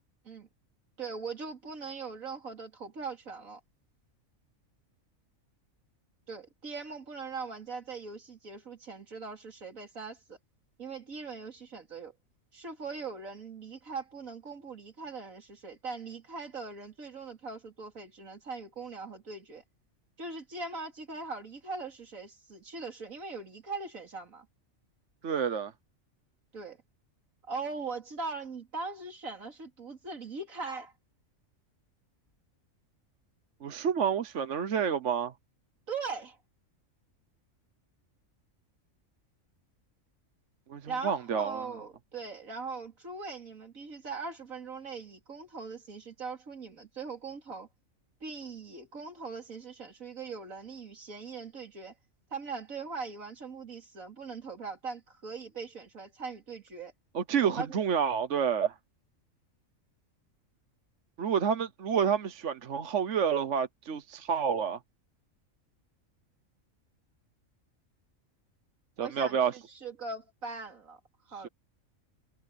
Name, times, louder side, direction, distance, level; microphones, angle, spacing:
voice 1, 1.0-3.6 6.3-10.4 10.8-12.1 12.5-19.6 20.2-24.5 26.5-26.8 27.5-30.9 35.9-36.4 40.8-47.7 48.2-51.9 52.3-56.9 57.6-57.7 69.0-71.0 71.3-71.5, right 4 dB, 80° right, 3.3 m, -40 dB
voice 2, 25.2-25.7 33.6-35.3 40.7-41.7 57.1-58.7 61.2-64.8 69.0-69.5, right 7 dB, 60° right, 1.3 m, -29 dB
omnidirectional pair, 1.4 m